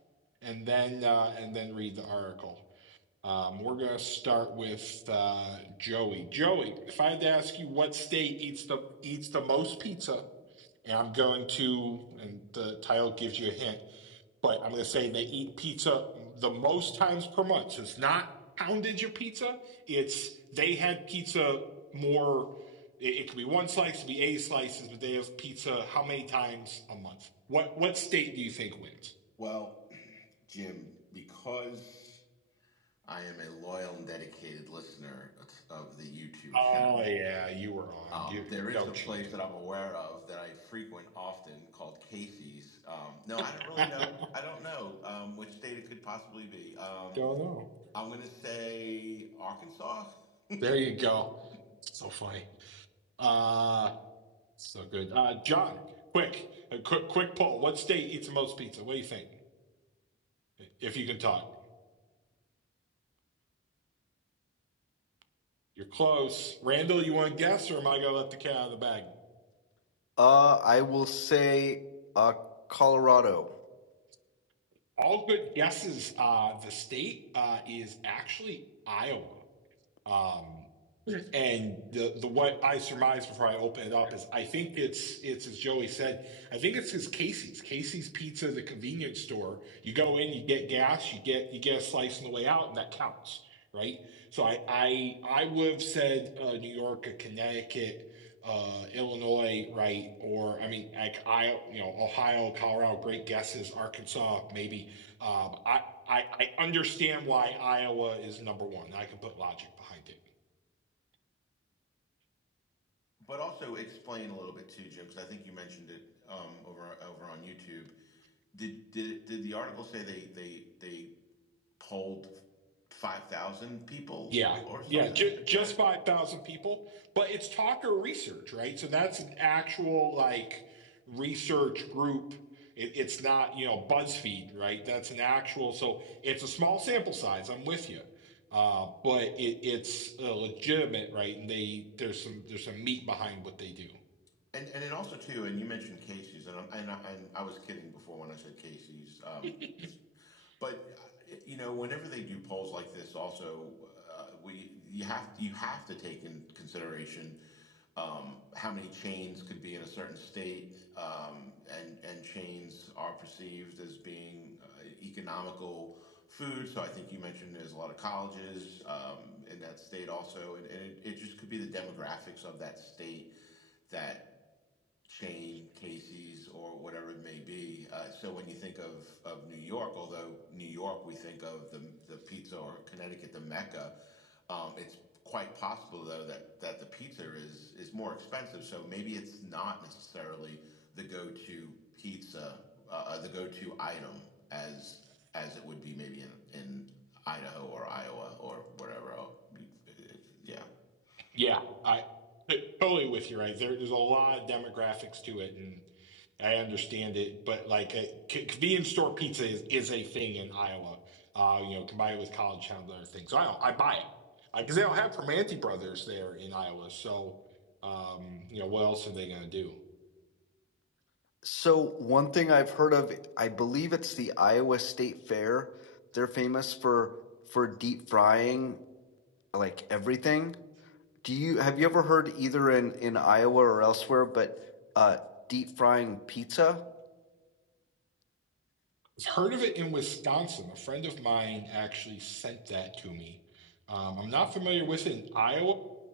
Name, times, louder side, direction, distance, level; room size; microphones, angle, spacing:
voice 1, 0.4-2.6 2.9-3.0 3.2-10.2 10.8-18.3 18.6-21.6 21.9-22.5 23.0-29.1 36.5-38.4 38.7-39.0 43.8-43.9 47.1-47.7 50.6-51.3 51.9-52.8 53.2-53.9 54.6-55.8 56.1-56.4 56.7-59.2 60.8-61.4 65.8-69.1 75.0-78.6 78.9-79.3 80.1-80.7 81.1-93.4 93.7-110.1 124.3-124.6 124.9-126.8 127.2-130.6 131.1-132.2 132.8-138.0 138.5-143.9 201.3-202.0 202.5-205.8 206.1-211.0 211.3-214.1 214.5-217.3 217.8-219.7 239.2-243.4 243.9-245.7, right 4 dB, 90° right, 0.7 m, -31 dB
voice 2, 29.4-32.2 33.0-37.0 38.1-47.3 47.9-50.2 50.5-50.9 52.0-52.1 113.2-121.1 121.8-122.4 122.9-124.4 124.7-125.8 144.5-174.2 175.1-185.0 185.2-195.0 195.3-200.7 201.1-201.4, left 2 dB, 20° left, 1.1 m, -44 dB
voice 3, 70.2-71.8 72.2-72.4 72.7-73.5 221.4-225.7 226.1-227.1 227.5-228.8 229.5-230.5 231.2-234.5 235.0-235.2 235.5-236.8, left 5 dB, 80° left, 0.5 m, -26 dB
23.0 x 8.9 x 3.7 m
head